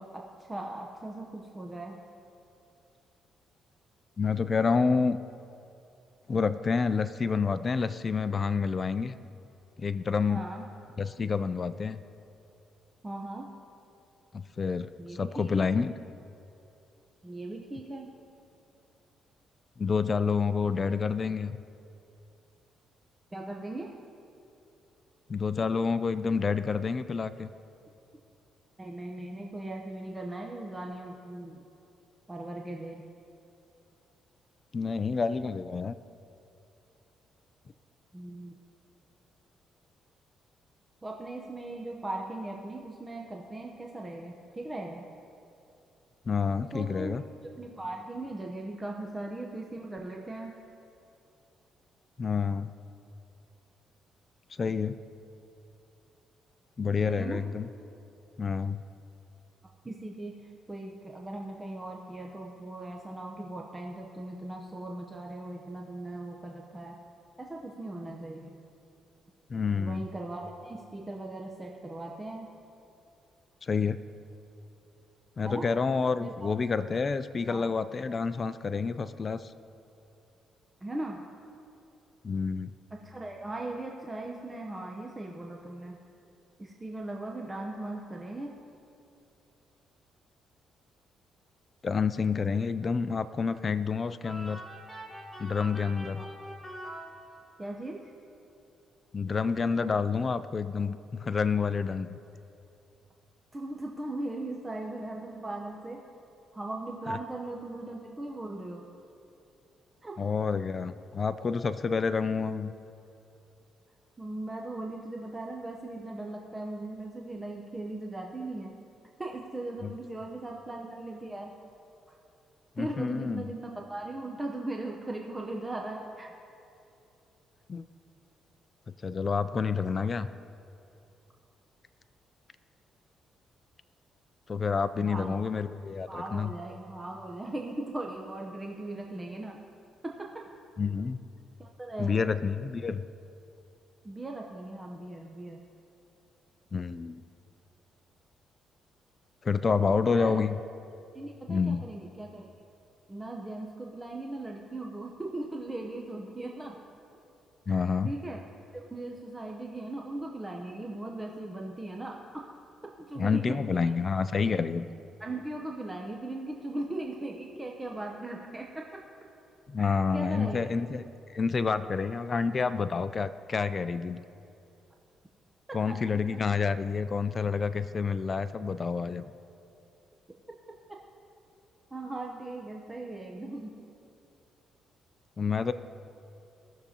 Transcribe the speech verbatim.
अच्छा अच्छा सा कुछ हो जाए। मैं तो कह रहा हूँ वो रखते हैं, लस्सी बनवाते हैं, लस्सी में भांग मिलवाएंगे, एक ड्रम हाँ लस्सी का बनवाते हैं, हाँ हाँ। और फिर ये भी सबको ठीक है। पिलाएंगे। ये भी ठीक है। दो चार लोगों को डेड कर देंगे। क्या कर देंगे? दो चार लोगों को एकदम डेड कर देंगे पिला के। नहीं नहीं नहीं नहीं, कोई ऐसे भी नहीं करना है जो गालियाँ परवर के दे। नहीं, गाली क्यों देगा यार। हम्म, तो अपने इसमें जो पार्किंग है अपनी उसमें करते हैं, कैसा रहेगा? ठीक रहेगा। हाँ तो ठीक रहेगा। जो अपनी पार्किंग है जगह भी काफी सारी है, तो इसी में कर लेते हैं। हाँ सही है, बढ़िया है रहेगा ना? एकदम। हाँ। अब किसी के कोई, अगर हमने कहीं और किया तो वो ऐसा ना हो कि बहुत टाइम तक तुम इतना शोर मचा रहे हो, इतना तुमने वो कर रखा है। ऐसा कुछ नहीं होना चाहिए। हम्म। वहीं करवा लेते हैं, स्पीकर वगैरह सेट करवाते हैं। सही है। मैं है तो ना? कह रहा हूँ, और जैसे वो भी करते हैं, स्पीकर हाँ, लगवाते हैं, डांस वांस करेंगे फर्स्ट क्लास। है ना? हम्म। अच्छा रहेगा। हाँ ये भी अच्छा है इसमें। हाँ ये सही बोला तुमने। स्पीकर लगवा के डांस वांस करेंगे। डांसिंग करेंगे एकदम, आपको मैं फेंक दूंगा उसके अंदर, ड्रम के अंदर। क्या चीज? ड्रम के अंदर डाल दूंगा आपको एकदम, रंग वाले ढंग। तुम तो तुम मेरी साइड में है, तुम पागल से। हम अपनी प्लान कर लो, तुम उल्टा मेरे को ही बोल रहे हो। और क्या, आपको तो सबसे पहले रंगूंगा मैं। मैं तो होली तुझे बता रहा हूँ, वैसे भी इतना डर लगता है मुझे, मेरे से खेला खेली तो जाती नहीं है। इससे ज्यादा तू किसी और के साथ प्लान कर लेती यार। तेरे को तो जितना हम्म। जितना बता रही हूँ उल्टा तू मेरे ऊपर ही बोले जा रहा है। अच्छा चलो, आपको नहीं रखना क्या? तो फिर आप भी नहीं भाग रखोगे, मेरे को ये याद भाग रखना। हो जाएगी, भाग हो जाएगी। थोड़ी बहुत ड्रिंक भी रख लेंगे ना। कैसा हम्म। रहेगा? बियर रखनी है, बियर। बियर रख लेंगे, हाँ बियर बियर। हम्म। फिर तो आप आउट हो है ना? जाओगी। नहीं नहीं, पता है क्या हम्म। करेंगे, क्या करेंगे ना, जेंट्स को पिलाएंगे ना लड़कियों को। जो लेडीज होती है ना, हाँ हाँ। ठीक है, जो अपने सोसाइटी की है ना उनको पिलाएंगे। ये बहुत वैसे बनती है ना। चुगली आंटियों को करती बुलाएंगे, है। हाँ सही कह रही हो। आंटियों को पिलाएंगे, फिर इनकी चुगली निकलेगी क्या क्या बात करते हैं। हाँ, कैसा इनसे रहेगा? इनसे इनसे ही बात करेंगे, और आंटी आप बताओ क्या क्या कह रही थी, कौन सी लड़की कहाँ जा रही है, कौन सा लड़का किससे मिल रहा है, सब बताओ आ जाओ। हाँ हाँ ठीक है, सही है एकदम। मैं तो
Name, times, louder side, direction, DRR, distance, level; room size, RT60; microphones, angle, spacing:
voice 1, 0.0-2.0 10.3-10.7 13.0-13.5 15.0-15.7 17.2-18.1 23.3-23.9 28.8-31.7 32.3-33.1 38.1-38.6 41.0-45.0 46.6-47.2 47.6-50.5 57.1-57.4 59.8-67.0 67.4-68.6 69.7-72.5 75.4-75.6 76.2-76.5 77.5-77.6 80.8-81.2 82.9-86.0 86.6-88.5 96.1-96.3 97.6-98.1 103.5-106.0 106.5-108.8 110.0-110.2 114.2-118.7 119.2-121.5 122.1-122.2 122.8-126.3 134.9-135.3 136.1-139.6 140.0-140.4 141.6-142.3 144.0-145.6 149.7-150.4 151.1-152.5 153.1-156.8 157.7-158.4 158.7-162.5 162.8-163.9 164.4-164.6 165.2-169.0 169.8-170.7 175.7-176.0 176.5-176.6 181.9-183.7, right 2 dB, 20° right, 0 dB, 0.8 m, -39 dB
voice 2, 4.2-5.2 6.3-9.1 9.8-10.4 11.0-12.0 14.3-15.9 19.8-21.6 25.3-27.5 34.7-35.9 46.3-47.2 52.2-52.7 54.6-55.0 56.8-57.7 58.4-58.8 69.5-70.0 73.6-74.0 75.4-79.5 82.2-82.7 91.8-94.6 95.4-96.2 99.1-102.2 107.1-107.2 110.2-112.7 119.8-119.9 122.8-123.5 127.7-127.9 129.0-130.3 134.5-136.5 140.8-141.2 142.0-143.0 146.7-147.2 149.4-150.6 151.5-151.9 157.7-158.1 163.2-164.9 169.7-171.0 171.3-174.2 175.7-179.3 185.4-185.7, left 5 dB, 40° left, 12 dB, 0.3 m, -28 dB
sound 1, 94.2-97.7, right 1 dB, 15° left, 1.6 m, -44 dB
18.0 x 6.6 x 2.9 m, 2.7 s
cardioid pair, 90°, 0 cm